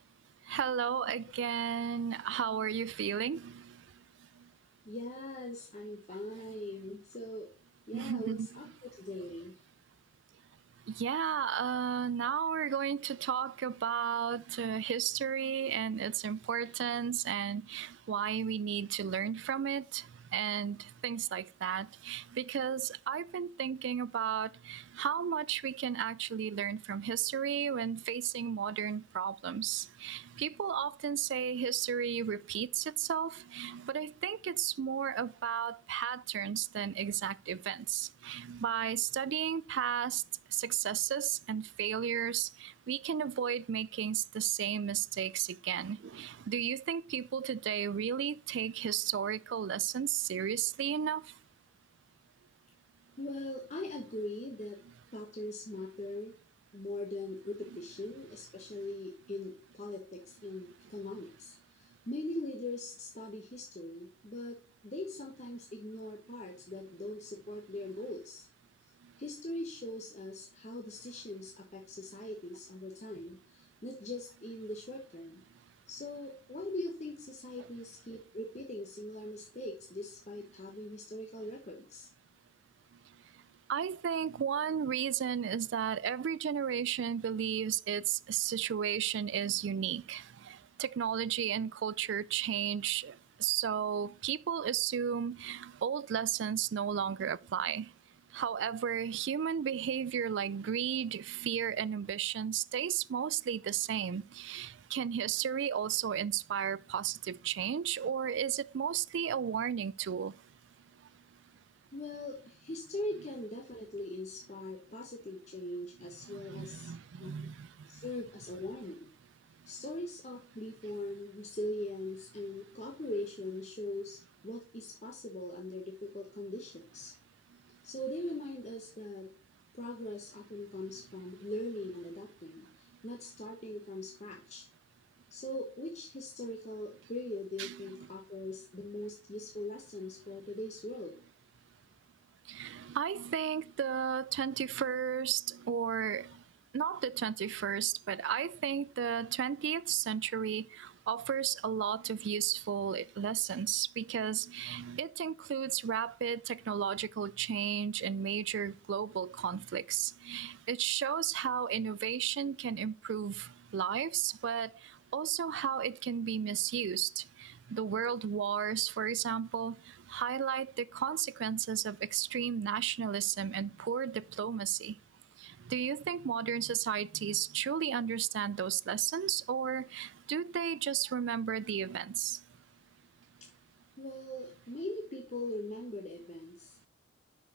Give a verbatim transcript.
Hello again. How are you feeling? Yes, I'm fine. So, yeah, what's up for today? Yeah, uh, now we're going to talk about uh, history and its importance and why we need to learn from it and things like that. Because I've been thinking about how much we can actually learn from history when facing modern problems. People often say history repeats itself, but I think it's more about patterns than exact events. By studying past successes and failures, we can avoid making the same mistakes again. Do you think people today really take historical lessons seriously enough? Well, I agree that patterns matter more than repetition, especially in politics and economics. Many leaders study history, but they sometimes ignore parts that don't support their goals. History shows us how decisions affect societies over time, not just in the short term. So, why do you think societies keep repeating similar mistakes despite having historical records? I think one reason is that every generation believes its situation is unique. Technology and culture change, so people assume old lessons no longer apply. However, human behavior like greed, fear, and ambition stays mostly the same. Can history also inspire positive change, or is it mostly a warning tool? Well, history can definitely inspire positive change as well as um, serve as a warning. Stories of reform, resilience, and cooperation shows what is possible under difficult conditions. So they remind us that progress often comes from learning and adapting, not starting from scratch. So, which historical period do you think offers the most useful lessons for today's world? I think the twenty-first, or not the twenty-first, but I think the twentieth century offers a lot of useful lessons because it includes rapid technological change and major global conflicts. It shows how innovation can improve lives, but also how it can be misused. The world wars, for example, highlight the consequences of extreme nationalism and poor diplomacy. Do you think modern societies truly understand those lessons, or do they just remember the events? Well, many people remember the events,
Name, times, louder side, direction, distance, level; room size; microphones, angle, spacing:
voice 1, 0.5-3.7 7.9-8.6 11.0-20.0 20.3-40.2 40.5-51.2 83.7-93.1 93.4-97.9 98.3-110.3 116.3-117.7 137.6-137.9 142.5-146.3 146.7-164.7 165.1-169.8 170.1-174.9 175.7-182.4, right 8 dB, 65° right, 0.3 m, -33 dB
voice 2, 4.8-7.5 7.9-8.7 9.0-9.6 53.2-54.8 55.1-56.3 56.7-64.5 64.8-68.5 69.2-75.4 75.9-82.1 111.9-116.9 117.2-117.5 117.9-119.1 119.7-127.1 127.8-129.3 129.7-134.7 135.3-141.1 184.0-186.9, left 1 dB, 35° left, 1.1 m, -41 dB
6.2 x 5.5 x 6.0 m
head